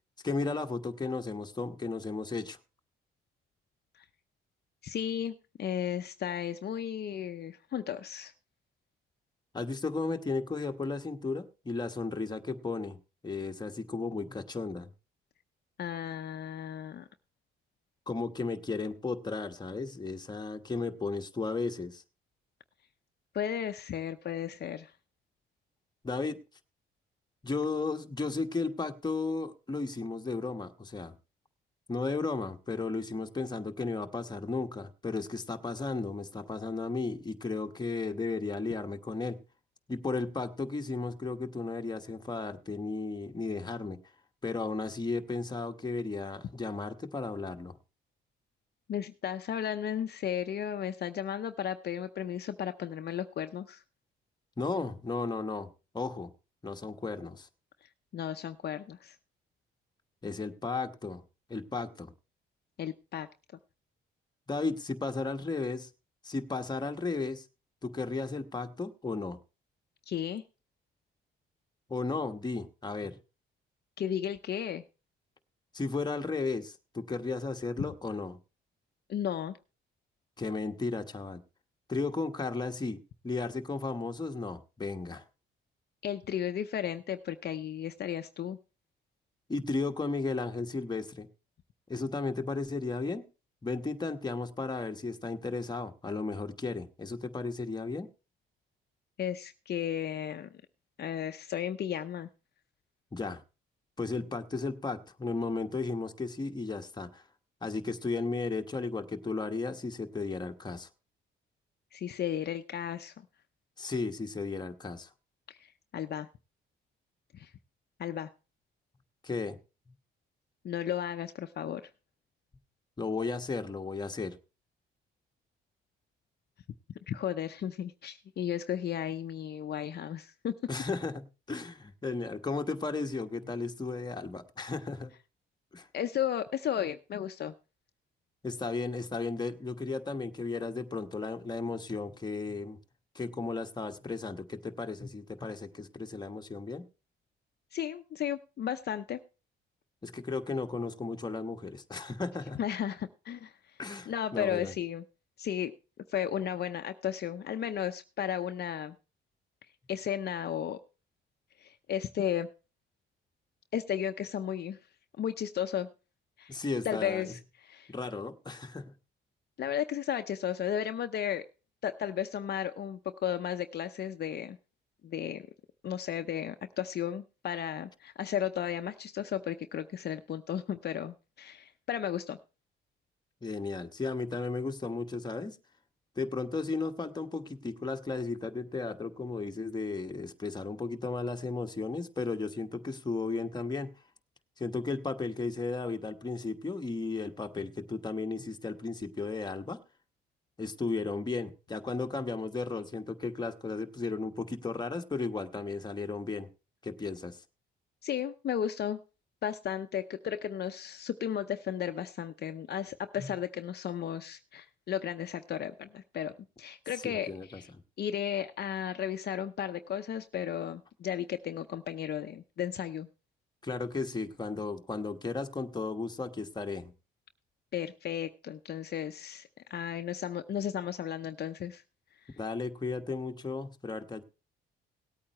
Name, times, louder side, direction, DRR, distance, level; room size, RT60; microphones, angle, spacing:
voice 1, 0.2-2.6 9.5-13.0 13.2-14.9 18.1-22.0 26.0-26.4 27.4-31.2 31.9-39.4 39.9-44.0 44.4-47.8 54.6-55.7 55.9-56.3 56.6-57.5 60.2-61.2 61.5-62.1 64.5-65.9 66.2-67.4 67.8-69.4 71.9-73.2 75.7-78.4 80.4-81.4 81.9-85.2 89.5-91.3 91.9-93.3 93.6-98.1 103.1-103.4 104.0-107.2 107.6-110.9 113.8-115.1 119.2-119.6 123.0-124.4 130.7-135.1 135.7-135.9 138.4-142.8 143.1-146.8 150.0-152.6 153.8-154.7 166.5-167.3 167.9-168.9 183.4-185.6 186.2-193.9 194.6-199.8 200.6-206.5 206.8-207.4 213.2-213.3 217.0-217.6 223.6-226.9 232.4-234.2, left 3 dB, 20° left, 5 dB, 1.2 m, -34 dB
voice 2, 4.8-8.3 15.8-17.1 23.3-24.9 48.9-53.8 58.1-59.2 62.8-63.3 70.1-70.4 74.0-74.8 79.1-79.6 86.0-88.6 99.2-100.5 101.0-102.3 111.9-113.3 115.5-116.3 117.3-117.5 118.0-118.3 120.6-121.8 127.1-130.5 135.9-137.5 147.7-149.2 152.5-153.6 154.1-155.0 155.4-155.7 156.1-159.0 159.9-160.8 161.6-162.5 163.7-164.8 165.2-165.9 166.4-166.6 166.8-167.9 169.6-171.4 171.8-174.6 175.0-175.5 175.8-182.4 208.0-209.0 209.4-217.7 218.0-223.1 227.7-231.8 232.3-232.4, left 10 dB, 55° left, 8 dB, 0.7 m, -34 dB
18.0 x 8.7 x 3.0 m, 0.31 s
cardioid pair, 90°, 20 cm